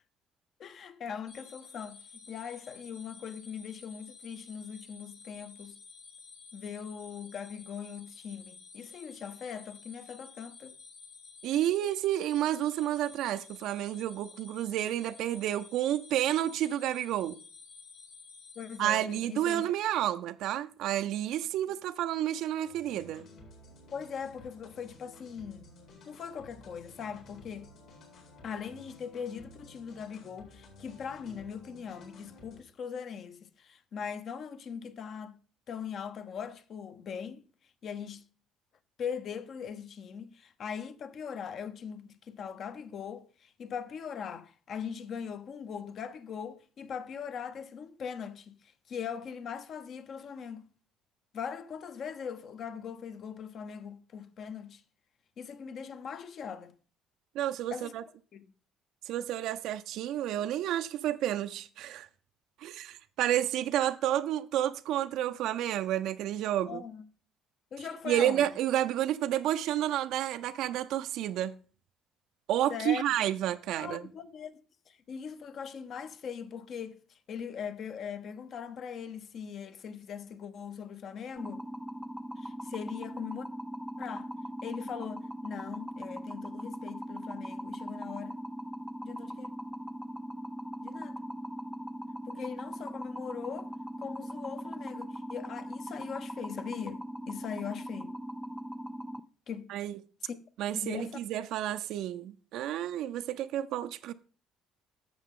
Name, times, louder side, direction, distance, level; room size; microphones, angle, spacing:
voice 1, 0.6-2.0 2.3-5.8 6.5-10.7 18.6-19.7 23.9-25.7 26.1-27.7 28.4-35.4 35.7-37.4 37.8-38.2 39.0-50.6 51.3-54.8 55.4-56.7 57.7-57.9 58.3-58.4 66.7-67.0 67.7-68.5 72.7-73.3 73.8-74.5 74.9-77.0 77.3-81.6 82.4-83.5 84.0-84.3 84.6-88.4 89.0-89.5 90.8-91.2 92.3-93.7 94.0-98.1 99.5-99.7 100.2-100.4 100.7-101.2, left 7 dB, 50° left, 0.7 m, -40 dB
sound 1, 1.3-18.8, left 5 dB, 90° left, 3.1 m, -52 dB
voice 2, 11.4-17.4 18.8-23.3 57.3-58.0 59.1-62.1 62.6-66.8 68.1-71.6 72.5-74.1 99.7-100.0 100.6-104.1, right 12 dB, 70° right, 0.4 m, -30 dB
sound 2, 22.6-32.6, left 2 dB, 65° left, 4.7 m, -54 dB
sound 3, 81.4-99.2, equal, 5° left, 0.4 m, -40 dB
11.0 x 7.3 x 3.7 m
cardioid pair, 125°, 0 cm